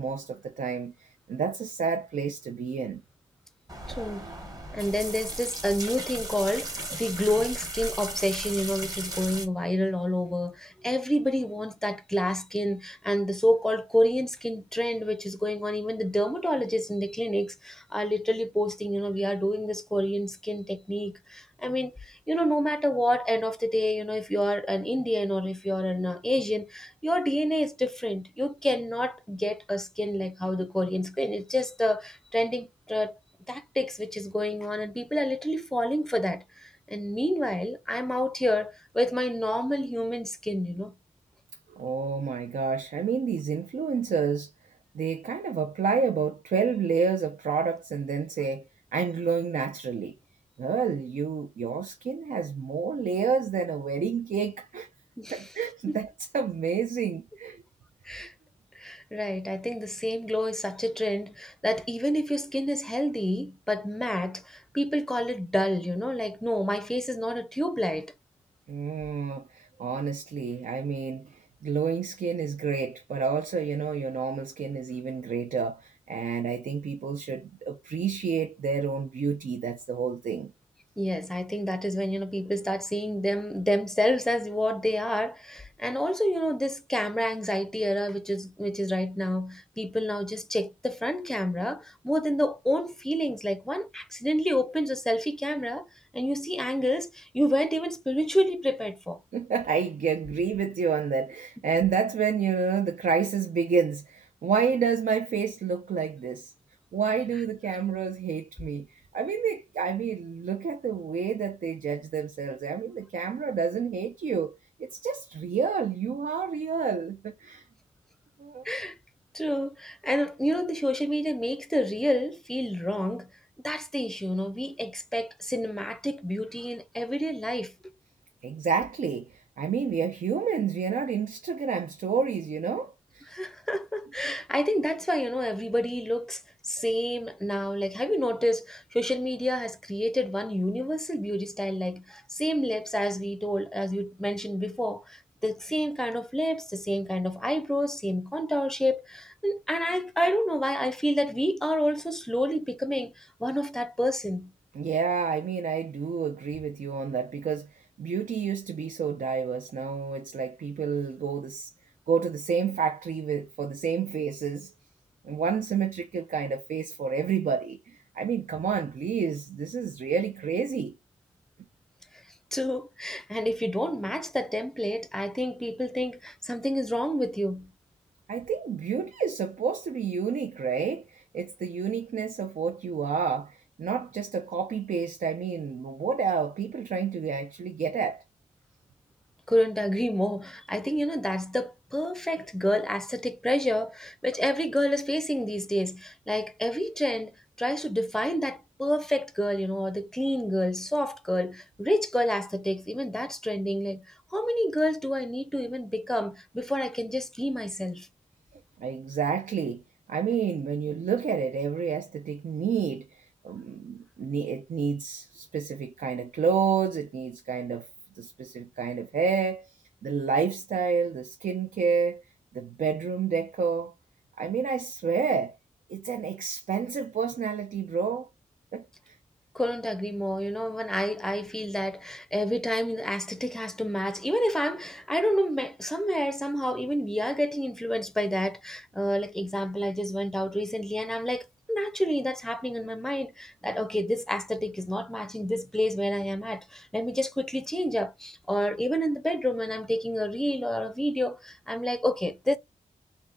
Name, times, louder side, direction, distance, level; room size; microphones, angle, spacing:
voice 1, 0.0-3.0 41.8-44.5 44.9-48.6 48.9-50.2 50.6-54.9 55.3-57.6 58.1-58.3 68.7-80.5 99.3-106.5 106.9-114.5 114.8-117.6 118.4-118.7 128.4-133.3 154.7-161.7 162.1-164.7 165.2-170.9 178.3-188.2 208.8-209.8 210.1-217.9 218.1-219.8 220.0-222.2 222.5-223.9 224.4-225.6 225.9-228.3 228.7-229.2, right 6 dB, 70° right, 0.6 m, -29 dB
sound 1, 3.7-9.5, right 1 dB, 25° right, 1.1 m, -36 dB
voice 2, 3.9-4.3 4.7-33.1 33.5-40.9 55.2-55.4 55.9-56.0 58.1-58.3 58.7-68.1 81.0-95.9 96.1-99.2 118.6-118.9 119.3-123.3 123.6-127.7 133.3-154.5 172.5-177.7 189.5-204.0 204.3-208.1 229.5-252.6, equal, 5° left, 0.5 m, -29 dB
3.6 x 2.7 x 3.7 m
wide cardioid pair, 150°, 14 cm